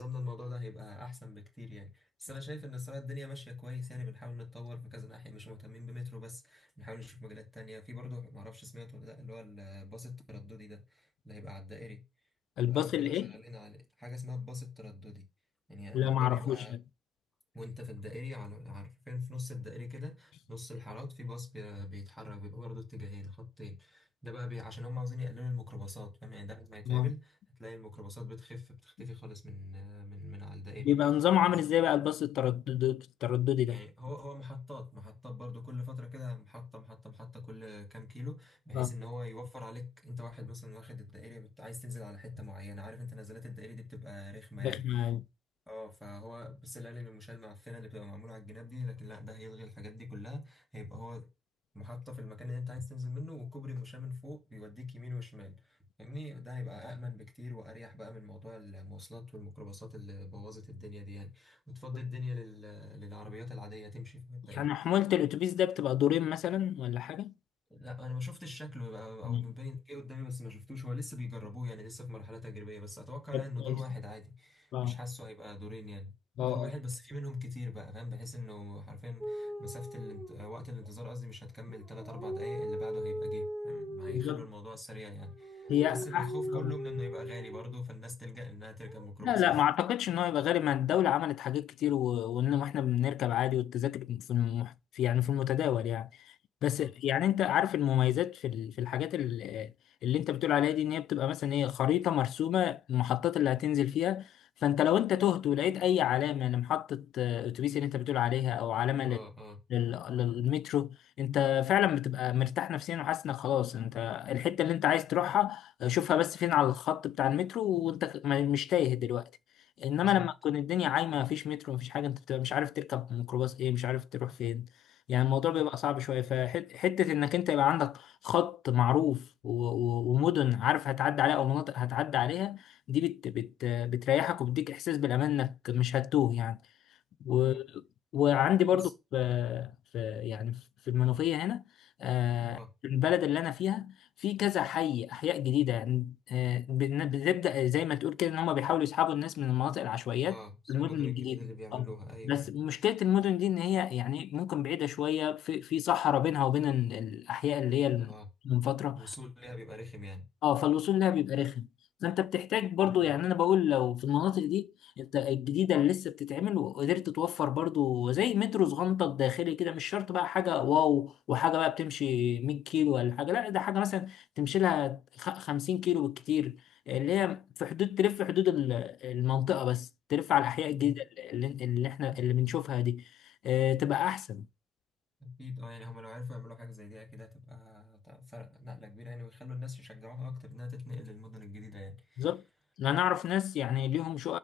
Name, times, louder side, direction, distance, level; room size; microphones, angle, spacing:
voice 1, 0.0-12.0 12.7-15.3 15.7-16.7 17.5-30.9 33.7-45.1 45.7-51.3 51.7-64.7 67.7-89.6 96.7-96.9 109.0-109.6 120.0-120.3 125.5-125.6 137.4-137.6 138.7-138.9 142.4-142.7 150.2-152.4 158.0-158.3 158.9-160.3 162.9-163.1 180.8-181.0 185.2-192.3, left 3 dB, 10° left, 2.6 m, -43 dB
voice 2, 12.6-13.3 15.9-16.7 26.9-27.1 30.8-33.8 38.7-38.9 44.6-45.2 64.6-67.3 69.2-69.4 73.3-73.8 74.7-75.0 76.4-76.7 84.1-84.4 85.7-86.3 86.5-86.7 89.2-96.1 96.6-99.7 100.0-104.3 104.6-109.2 109.7-119.3 119.8-124.7 125.1-132.6 132.9-136.6 137.2-137.8 138.1-141.6 142.0-143.9 144.2-150.4 150.7-151.4 151.7-151.9 152.3-158.1 158.4-159.0 160.4-161.7 162.0-176.6 176.9-183.0 183.4-184.5 192.2-192.4 192.8-194.4, left 11 dB, 80° left, 0.5 m, -29 dB
Beagle Howling, 79.2-80.9 81.7-84.4 85.2-87.8 88.9-89.5, equal, 25° right, 2.2 m, -40 dB
11.0 x 3.7 x 6.8 m
cardioid pair, 90°, 0 cm